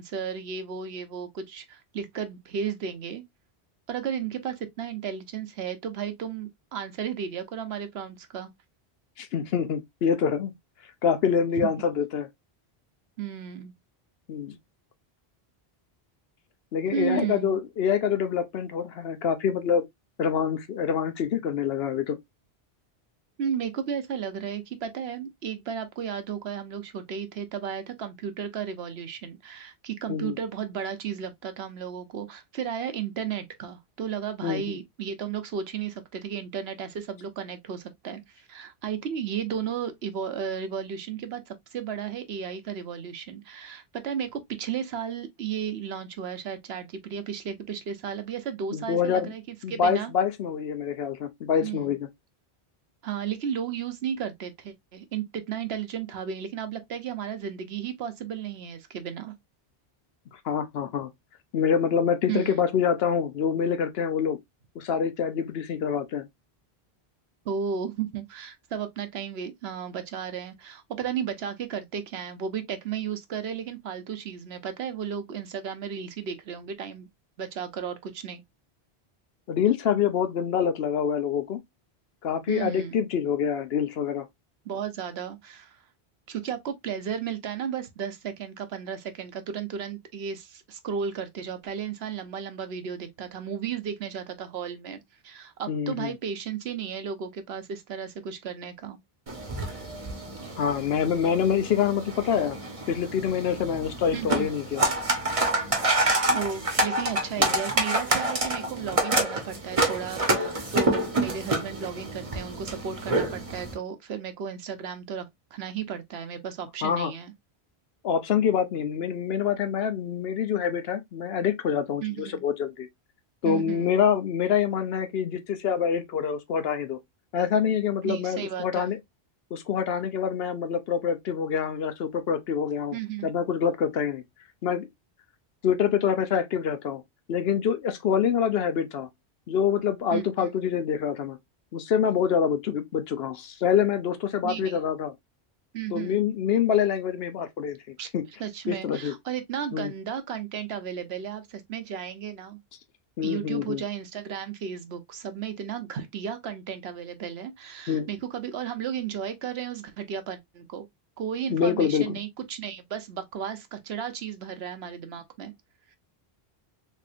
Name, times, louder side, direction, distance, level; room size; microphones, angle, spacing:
voice 1, 0.0-3.2 3.9-8.5 11.6-11.7 13.2-13.7 16.9-17.6 23.4-49.4 49.7-50.1 51.6-51.9 53.0-59.3 62.3-62.7 67.4-77.1 77.4-78.4 82.5-83.0 84.7-85.8 86.3-99.0 104.1-104.5 106.3-115.2 115.5-117.3 122.0-122.4 123.4-123.9 128.0-129.0 132.9-133.3 140.1-140.5 144.4-144.8 145.7-146.2 148.0-148.1 148.4-152.6 153.2-160.9 161.2-165.5, right 8 dB, 75° right, 1.0 m, -34 dB
voice 2, 9.2-10.5 11.0-12.3 14.3-14.6 16.7-19.8 20.2-22.2 30.1-30.3 34.4-34.8 48.7-49.3 49.6-52.1 60.4-61.1 61.5-64.4 64.8-66.3 79.5-81.6 82.2-84.3 95.7-96.1 100.6-102.6 102.9-105.0 107.4-107.5 116.8-117.1 118.0-122.9 123.4-127.0 127.3-129.0 129.5-133.0 133.2-134.2 134.6-134.9 135.6-137.0 137.3-139.1 139.5-141.4 141.7-145.1 145.9-148.2 148.7-149.1 149.7-149.9 153.2-153.8 157.9-158.1 161.5-162.2, left 7 dB, 70° left, 0.9 m, -26 dB
sound 1, 99.3-113.7, right 2 dB, 35° right, 0.9 m, -28 dB
3.5 x 3.3 x 2.4 m
omnidirectional pair, 1.1 m